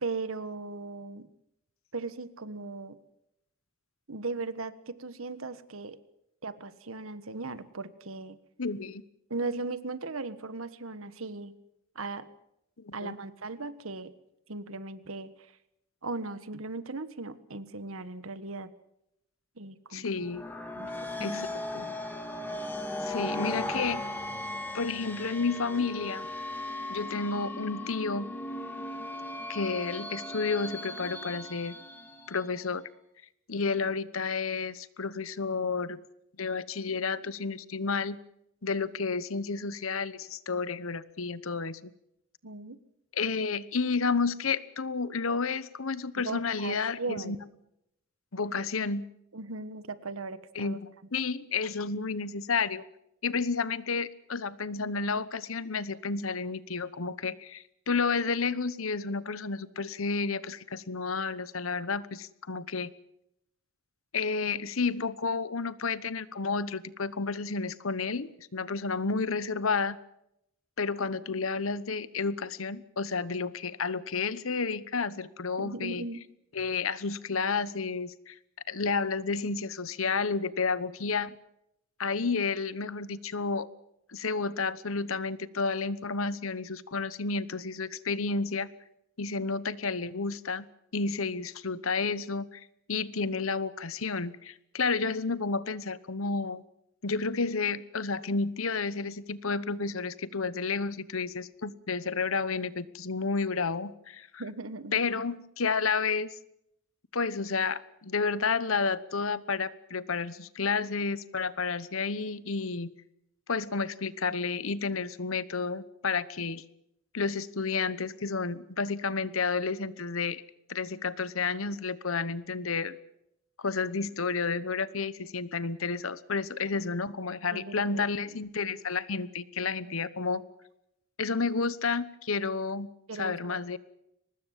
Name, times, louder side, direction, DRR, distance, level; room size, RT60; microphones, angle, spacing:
voice 1, 0.0-1.3 1.9-3.0 4.1-6.0 6.4-8.4 9.3-11.5 11.9-12.3 12.9-14.1 14.5-15.5 16.0-18.7 19.6-20.1 20.8-20.9 21.2-21.5 42.4-42.8 46.1-47.4 49.3-50.8 75.6-76.2 104.4-105.0 127.5-128.0 130.3-130.4 133.1-133.6, right 3 dB, 85° right, 13 dB, 1.5 m, -38 dB
voice 2, 8.6-9.0 12.8-13.2 19.9-20.4 21.2-21.9 23.0-24.0 24.7-26.3 26.9-28.3 29.5-31.8 32.3-32.9 33.5-36.0 36.4-38.2 38.6-41.8 43.1-47.4 48.3-49.1 50.5-52.8 53.2-62.9 64.1-70.0 70.8-76.1 76.5-78.4 78.7-81.3 82.0-83.7 84.1-88.7 89.2-90.7 90.9-96.6 97.0-104.4 104.9-106.3 107.1-112.9 113.5-116.6 117.1-120.4 120.7-123.0 123.6-130.4 131.2-132.9 133.2-133.8, left 4 dB, 80° left, 17 dB, 1.1 m, -31 dB
sound 1, 20.2-32.7, left 1 dB, 10° left, 3.4 m, -37 dB
23.5 x 20.0 x 7.4 m, 0.81 s
head